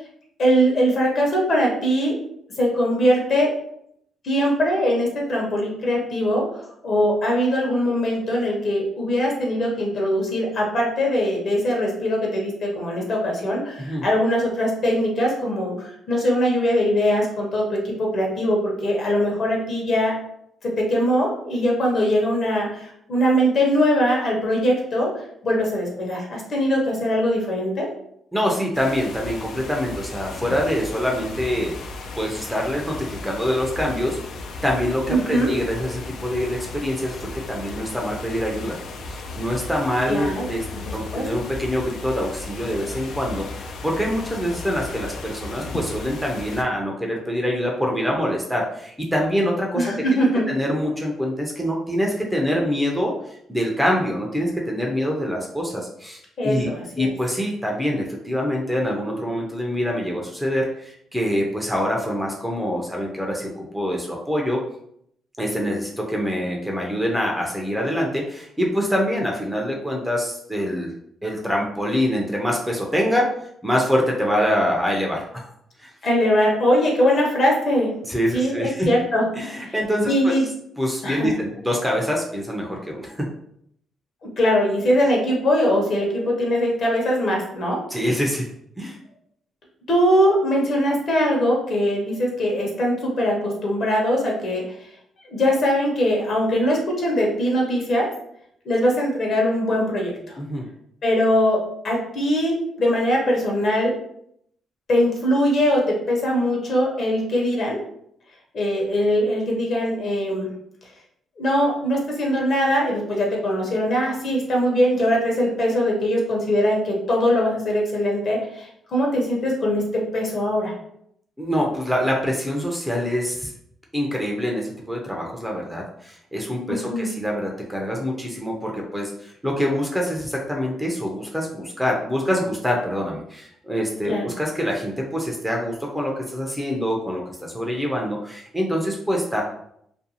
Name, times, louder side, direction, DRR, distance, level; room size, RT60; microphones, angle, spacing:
voice 1, 0.4-2.2 2.6-3.5 4.2-20.2 20.6-25.1 25.4-27.9 35.1-35.6 40.1-40.5 41.1-41.3 49.7-50.5 56.4-57.1 76.0-77.9 78.3-79.2 80.0-80.4 81.0-81.3 84.2-87.8 89.9-94.6 95.3-98.1 98.6-100.4 101.0-103.9 104.9-107.8 108.5-110.5 111.4-120.7 126.7-127.1 134.1-134.3, equal, 55° left, -1 dB, 0.9 m, -21 dB
voice 2, 28.3-31.7 32.1-33.0 33.2-34.2 34.6-38.8 39.1-40.6 40.9-49.9 50.5-53.1 53.5-64.6 65.4-70.9 71.2-73.3 73.6-75.5 75.8-75.9 78.0-78.9 79.4-80.3 80.8-83.2 87.9-88.4 88.8-89.0 100.4-100.7 121.4-123.5 123.9-139.4, equal, 5° right, -1 dB, 0.5 m, -25 dB
sound 1, 28.7-46.6, left 3 dB, 70° left, 0.3 m, -35 dB
2.5 x 2.2 x 2.7 m, 0.71 s
cardioid pair, 90°, 0 cm